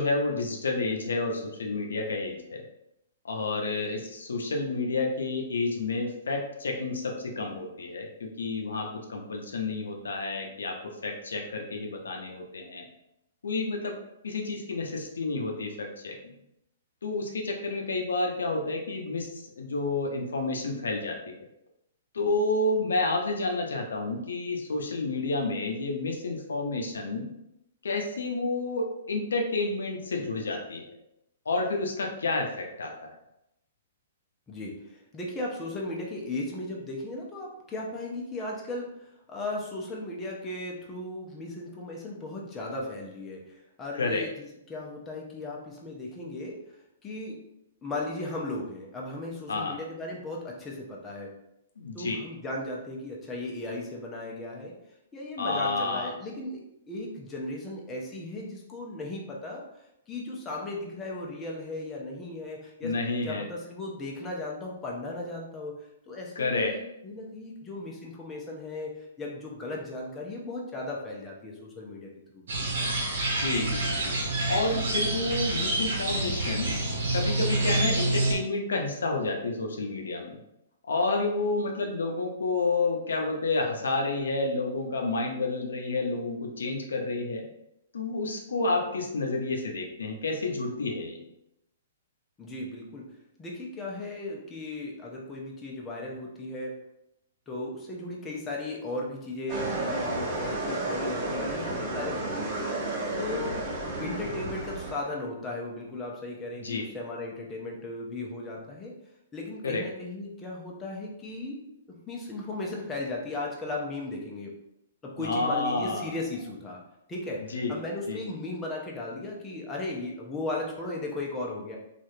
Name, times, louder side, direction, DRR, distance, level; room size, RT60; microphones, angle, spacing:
voice 1, 0.0-2.6 3.2-12.9 13.4-14.0 14.2-16.3 17.0-21.3 22.1-27.3 27.8-30.9 31.5-33.2 43.9-44.2 49.5-49.8 51.8-52.2 55.4-56.1 62.8-63.5 66.4-66.8 73.3-74.2 74.5-76.8 77.1-80.4 80.9-87.5 87.9-91.2 106.5-106.9 109.6-109.9 115.2-116.1 117.5-117.8 118.1-118.2, left 3 dB, 90° left, 1 dB, 0.5 m, -30 dB
voice 2, 34.5-38.9 39.3-46.6 47.0-47.4 47.8-51.3 51.9-54.7 55.1-56.6 56.9-59.6 60.1-62.9 63.2-65.7 66.1-72.7 92.4-93.1 93.4-96.8 97.5-102.6 103.2-103.6 104.0-109.0 109.3-111.6 111.9-114.5 115.0-116.8 117.1-117.4 117.7-121.8, left 2 dB, 15° left, -2 dB, 0.6 m, -36 dB
sound 1, 72.5-78.3, right 2 dB, 75° right, 0.9 m, -27 dB
sound 2, 99.5-104.9, right 2 dB, 35° right, 1.0 m, -32 dB
3.1 x 2.4 x 2.7 m, 0.83 s
hypercardioid pair, 140°, 0 cm